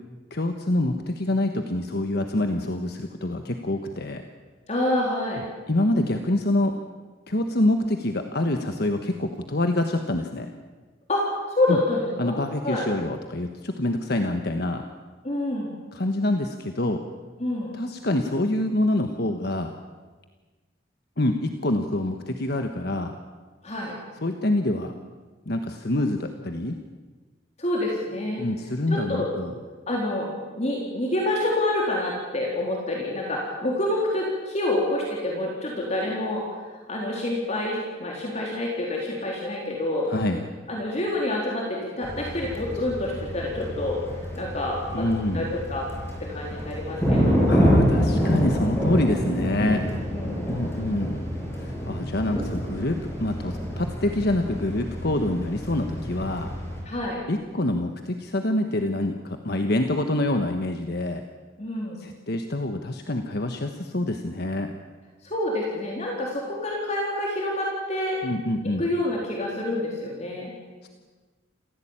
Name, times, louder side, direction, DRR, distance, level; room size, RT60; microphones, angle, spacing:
voice 1, 0.3-4.2 5.7-6.7 7.3-10.5 11.7-11.8 12.2-14.8 15.9-17.0 17.7-19.7 21.2-23.1 24.2-24.9 25.4-26.8 28.4-29.5 40.1-40.4 44.9-45.5 47.5-49.8 50.5-51.2 51.5-56.5 57.3-61.2 62.0-64.7 68.2-68.9 70.8-70.9, left 1 dB, 55° left, 6 dB, 1.3 m, -26 dB
voice 2, 4.7-5.4 5.9-6.1 11.1-12.9 15.2-15.7 17.4-17.8 23.6-23.9 27.6-28.4 28.9-29.3 29.9-30.3 30.6-36.4 36.9-40.1 40.7-44.0 44.3-45.1 45.3-45.8 46.2-47.5 50.1-50.5 56.9-57.2 61.6-62.0 65.2-68.2 68.8-70.5, left 1 dB, 35° left, -2 dB, 4.0 m, -27 dB
sound 1, 42.0-56.8, equal, 15° left, 6.5 m, -27 dB
27.5 x 16.0 x 8.9 m, 1.4 s
head